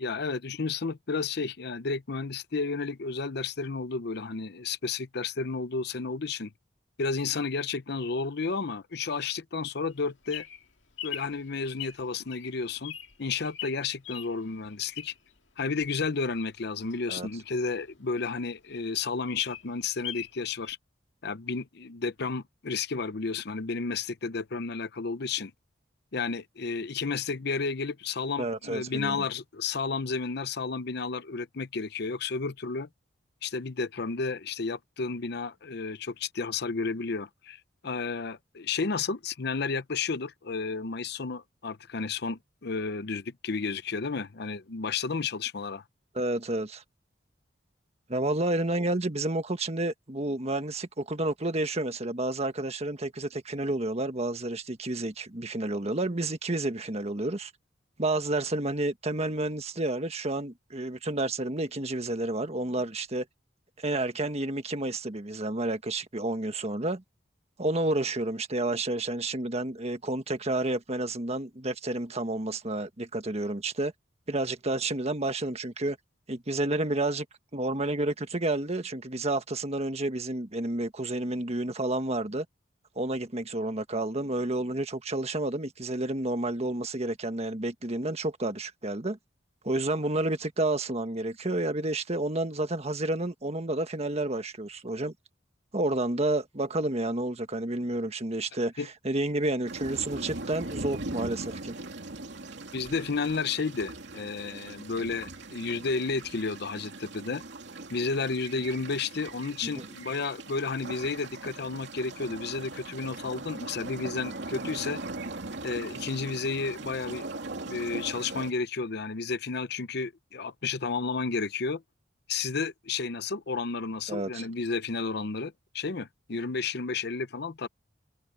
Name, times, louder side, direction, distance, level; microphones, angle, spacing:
voice 1, 0.0-6.5 7.0-10.5 11.0-15.1 15.6-20.8 21.2-25.5 26.1-32.9 33.4-45.8 98.8-98.9 102.7-107.4 107.9-115.0 115.6-117.3 117.7-121.8 122.3-127.7, left 4 dB, 60° left, 0.7 m, -32 dB
Bird vocalization bird call bird song, 9.9-15.4 15.8-18.0 18.4-18.5 18.7-18.8 19.1-20.4 20.6-20.7, left 10 dB, 85° left, 2.0 m, -41 dB
voice 2, 28.4-29.2 46.1-46.8 48.1-57.5 58.0-63.2 63.8-67.0 67.6-73.9 74.3-76.0 76.3-77.2 77.5-82.4 82.9-89.2 89.6-95.1 95.7-101.8 109.6-109.9 124.1-124.5, right 2 dB, 35° right, 1.5 m, -30 dB
sound 1, 99.7-118.5, right 2 dB, 70° right, 2.9 m, -40 dB
head